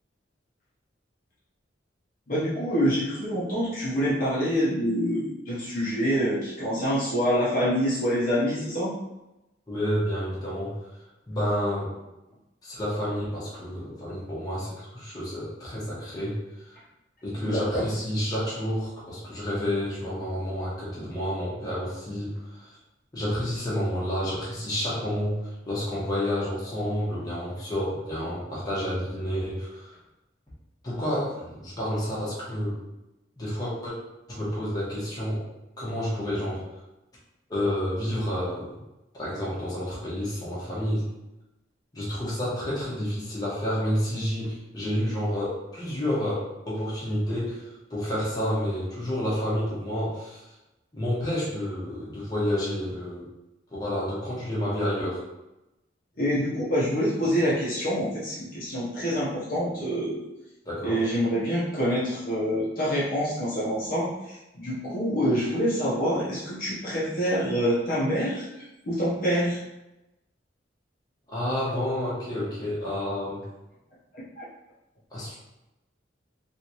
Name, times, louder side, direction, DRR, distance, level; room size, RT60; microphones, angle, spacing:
voice 1, 2.3-8.9 17.4-17.9 56.2-60.2 60.8-69.6 74.1-74.4, equal, 45° left, -9 dB, 0.9 m, -26 dB
voice 2, 9.7-10.9 11.3-11.9 12.6-16.4 16.7-16.8 17.2-22.7 23.1-29.9 30.8-32.8 33.4-33.9 34.3-35.4 35.8-36.6 37.5-38.8 39.1-41.1 41.9-50.4 50.9-53.3 53.7-55.2 60.6-61.1 71.3-73.4 75.1-75.4, equal, 20° left, -8 dB, 1.1 m, -29 dB
3.2 x 3.1 x 2.9 m, 0.96 s
head